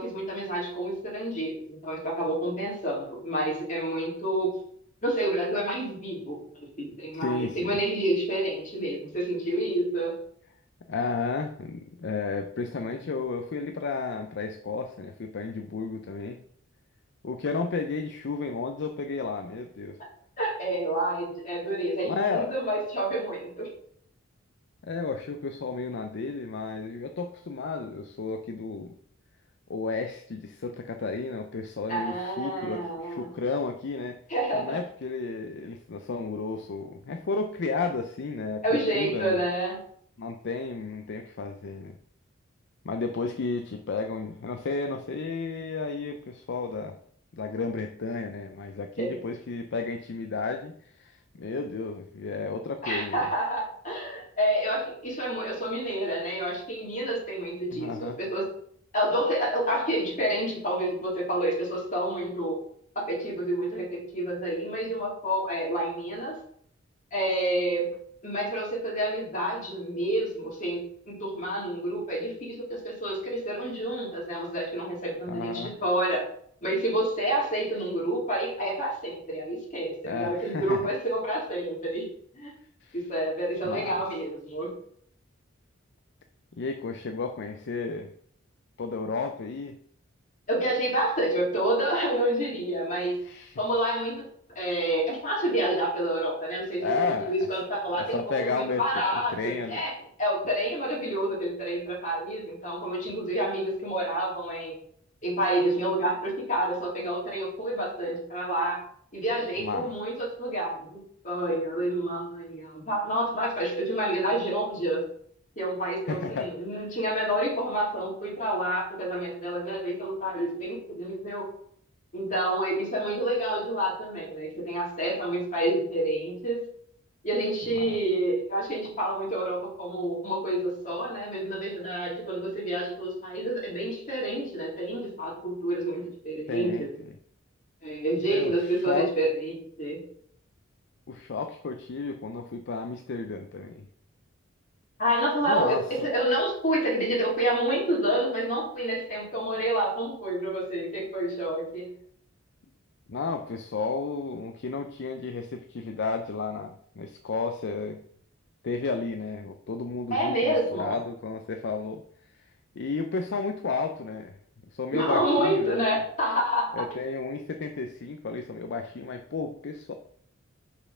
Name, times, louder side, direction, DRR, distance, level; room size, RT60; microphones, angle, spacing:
voice 1, 0.0-4.5 5.0-10.2 20.4-23.7 31.9-33.3 34.3-34.8 38.6-39.8 49.0-49.2 52.8-58.5 58.9-62.6 62.9-66.4 67.1-68.0 68.2-76.3 76.6-82.5 82.9-84.7 90.5-93.2 93.6-94.3 94.5-99.9 100.2-104.8 105.2-108.8 109.1-115.0 115.6-121.5 122.1-126.7 127.2-136.9 137.8-140.0 145.0-152.0 160.1-161.0 164.9-166.8, right 1 dB, 40° left, -4 dB, 2.7 m, -29 dB
voice 2, 7.2-7.8 10.9-16.4 17.2-20.0 22.0-22.5 24.8-28.9 29.7-34.2 34.5-39.4 40.2-42.0 42.8-47.0 47.3-53.2 57.7-58.2 75.3-75.7 80.0-80.8 82.8-83.0 83.6-84.0 86.6-88.1 88.8-89.8 93.2-93.5 96.8-97.3 97.9-99.8 109.6-109.9 116.1-116.5 127.6-128.0 136.5-136.8 138.3-138.5 138.9-139.1 141.1-143.9 145.4-146.1 153.1-158.0 158.6-162.0 162.8-164.3 164.7-165.8 166.7-169.9, left 4 dB, 60° left, 6 dB, 0.5 m, -32 dB
5.6 x 4.3 x 5.5 m, 0.62 s
head